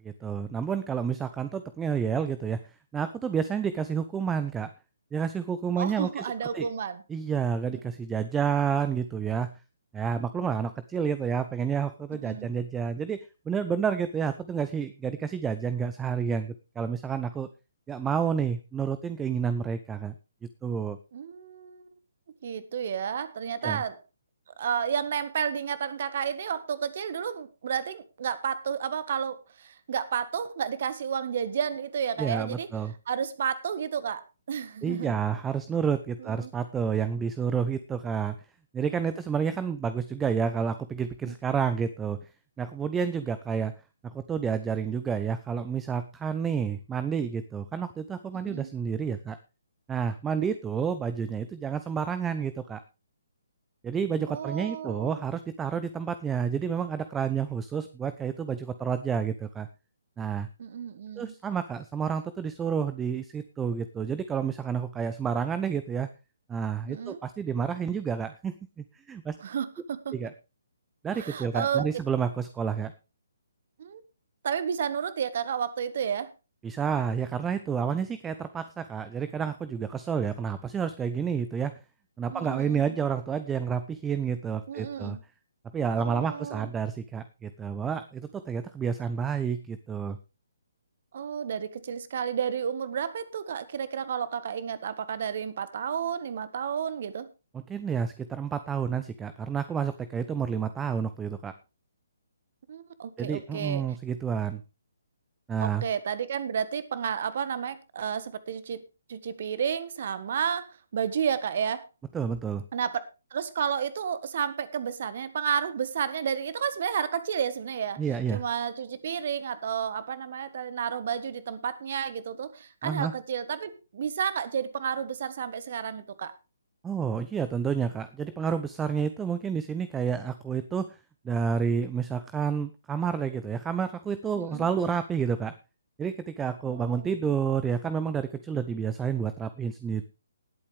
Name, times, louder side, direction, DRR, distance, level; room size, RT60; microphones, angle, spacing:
voice 1, 0.0-2.6 2.9-4.7 5.1-6.3 6.5-6.7 7.1-9.5 9.9-17.5 17.9-20.1 20.6-21.0 23.6-23.8 32.2-32.9 34.8-38.4 38.7-42.2 42.6-43.7 44.0-49.4 49.9-52.8 53.8-59.7 60.2-60.5 61.2-66.1 66.5-69.4 70.1-70.3 71.0-72.9 76.6-81.8 82.2-85.2 85.7-90.2 97.5-101.5 103.2-104.6 105.5-105.8 112.1-112.6 118.0-118.4 122.8-123.1 126.8-131.0 131.2-135.5 136.0-140.0, right 7 dB, 10° right, 13 dB, 0.7 m, -30 dB
voice 2, 5.8-7.0 12.1-12.5 21.1-21.9 22.4-24.0 24.6-32.7 33.1-35.2 36.2-36.5 41.2-41.3 48.3-48.7 50.3-50.5 54.3-55.2 60.6-61.3 66.9-67.2 69.4-70.1 71.1-71.8 73.8-74.0 74.4-76.3 82.3-82.9 84.7-85.2 86.0-86.7 91.1-97.3 102.7-103.9 105.6-108.8 109.1-111.9 112.7-118.0 118.3-126.3 134.3-134.7 136.6-137.4, right 7 dB, 45° right, 14 dB, 1.5 m, -31 dB
19.0 x 8.5 x 3.4 m, 0.29 s
figure-of-eight pair, 135°, 0 cm